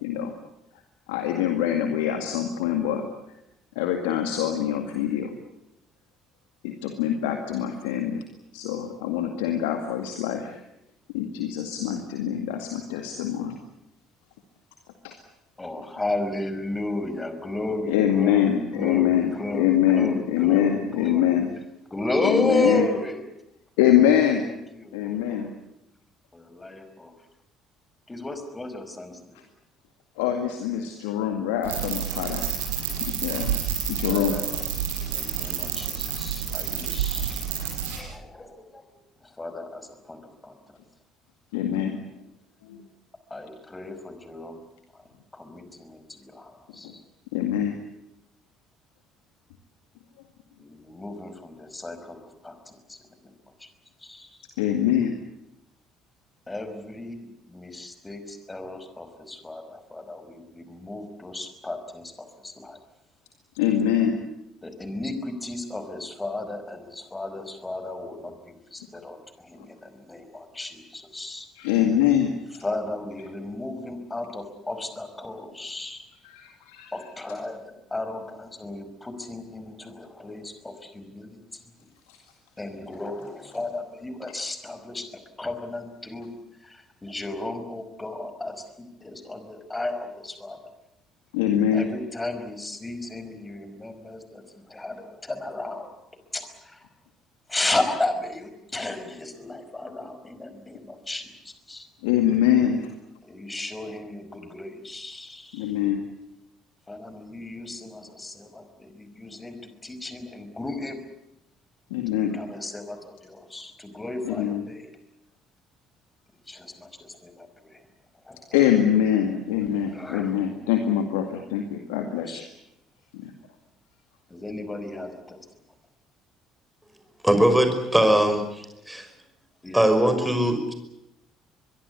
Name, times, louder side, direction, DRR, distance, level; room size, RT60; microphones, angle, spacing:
voice 1, 0.0-0.3 1.1-3.1 3.8-5.3 6.6-8.2 8.5-10.6 11.1-13.6 15.0-15.1 17.9-21.5 22.2-22.9 23.8-24.4 24.9-25.5 30.2-32.4 32.9-33.6 33.9-34.4 41.5-42.0 42.6-42.8 46.8-46.9 47.3-47.8 54.6-55.2 63.5-64.2 71.5-72.6 76.2-76.9 82.1-82.2 91.3-91.9 102.0-102.9 105.5-106.0 111.9-112.4 114.2-114.7 118.5-122.4 123.1-123.3, left 10 dB, 70° left, 5 dB, 2.1 m, -24 dB
voice 2, 15.6-21.3 21.9-23.2 23.8-23.9 24.4-25.5 26.3-27.1 28.1-29.4 34.1-34.5 35.0-37.4 37.9-38.8 39.2-40.6 43.3-44.6 45.3-47.0 50.6-53.0 53.6-53.7 54.0-54.4 56.5-62.8 64.6-71.5 72.6-76.1 76.9-81.6 82.6-85.0 85.4-90.6 91.7-95.9 96.3-96.9 97.5-101.9 103.2-105.7 106.9-111.0 112.3-114.9 116.5-117.8 118.3-118.6 119.7-120.4 122.3-122.4 124.3-125.4 129.6-129.8, left 2 dB, 15° left, 9 dB, 5.3 m, -34 dB
sound 1, 31.6-38.0, right 8 dB, 75° right, 7.3 m, -29 dB
voice 3, 127.2-129.1 129.7-130.7, right 1 dB, 5° right, 6 dB, 5.8 m, -21 dB
25.0 x 22.0 x 8.4 m, 0.84 s
figure-of-eight pair, 55°, 0 cm